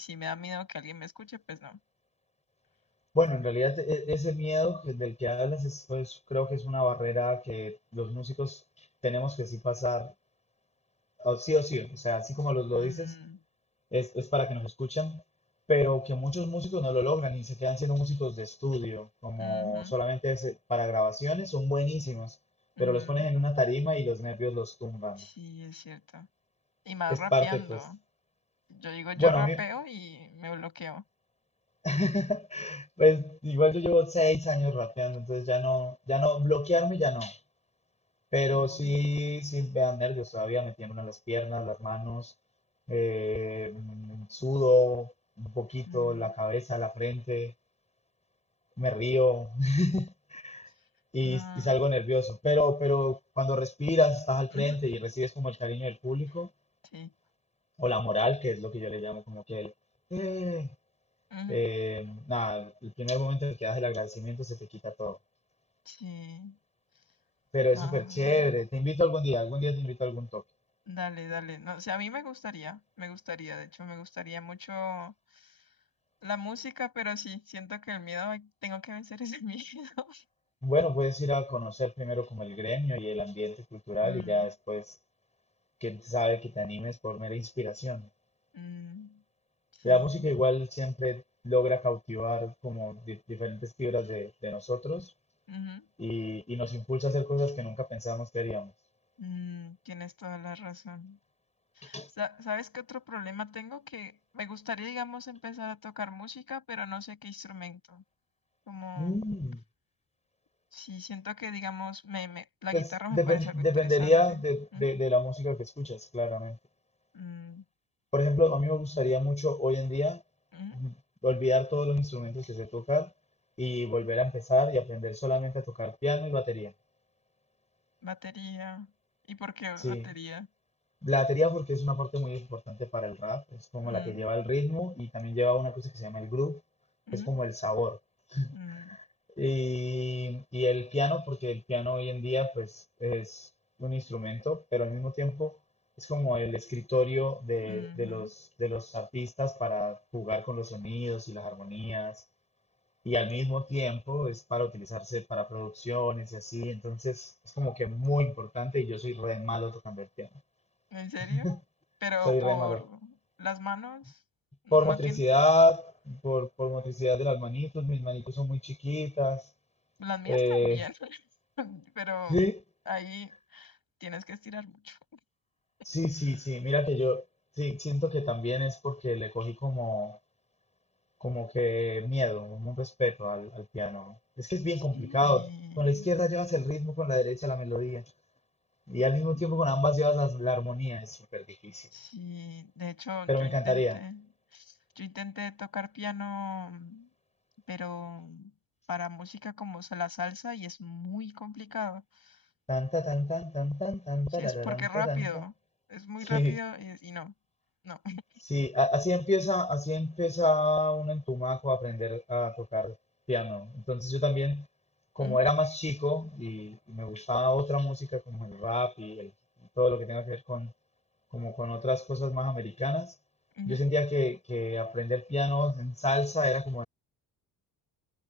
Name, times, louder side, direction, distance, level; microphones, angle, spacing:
voice 1, 0.0-1.8 12.7-13.4 19.4-19.9 22.8-23.3 25.2-26.3 26.9-28.0 28.7-31.0 38.5-38.9 45.9-46.3 51.2-51.8 54.5-54.8 56.9-57.1 61.3-61.6 65.9-66.6 67.7-68.4 70.9-75.6 76.2-80.2 84.0-84.5 88.5-89.2 89.8-90.2 95.5-95.9 99.2-101.2 101.8-108.0 108.7-109.2 110.7-114.4 114.7-114.9 117.1-117.6 120.5-120.9 128.0-128.9 129.3-130.5 133.8-134.3 137.1-137.4 138.5-138.9 147.6-148.3 160.9-161.6 162.0-164.2 164.6-165.2 170.0-171.2 171.6-172.4 172.9-175.0 184.9-186.1 191.9-194.2 194.5-197.1 197.7-198.5 198.9-202.4 204.3-205.5 205.9-207.3 207.8-208.2 215.2-215.4 223.6-223.8, left 7 dB, 45° left, 7.1 m, -38 dB
voice 2, 3.1-8.6 9.0-10.1 11.2-13.1 13.9-15.2 15.7-22.4 22.8-25.3 27.1-27.8 29.2-29.6 31.8-37.4 38.3-42.3 42.9-45.1 45.4-47.5 48.8-50.7 51.1-56.5 57.8-59.7 60.1-60.7 61.5-65.2 67.5-70.4 80.6-84.9 85.8-88.1 89.8-95.1 96.0-98.7 101.9-102.1 109.0-109.6 112.7-116.6 118.1-120.2 120.7-120.9 121.2-123.1 123.6-126.7 129.8-130.0 131.0-136.6 137.1-138.0 138.3-139.0 139.4-143.5 143.8-145.6 146.0-152.2 153.0-160.3 161.3-161.6 162.2-162.8 164.7-169.5 170.3-170.8 172.3-172.6 175.8-177.2 177.6-180.2 181.2-185.5 185.8-188.0 188.9-191.9 193.3-194.0 202.7-205.4 206.2-206.6 208.4-212.9 213.3-214.7 215.1-219.3 219.8-220.7 221.3-223.1 223.7-226.8, left 2 dB, 15° left, 6.5 m, -29 dB
hypercardioid pair, 50°, 48 cm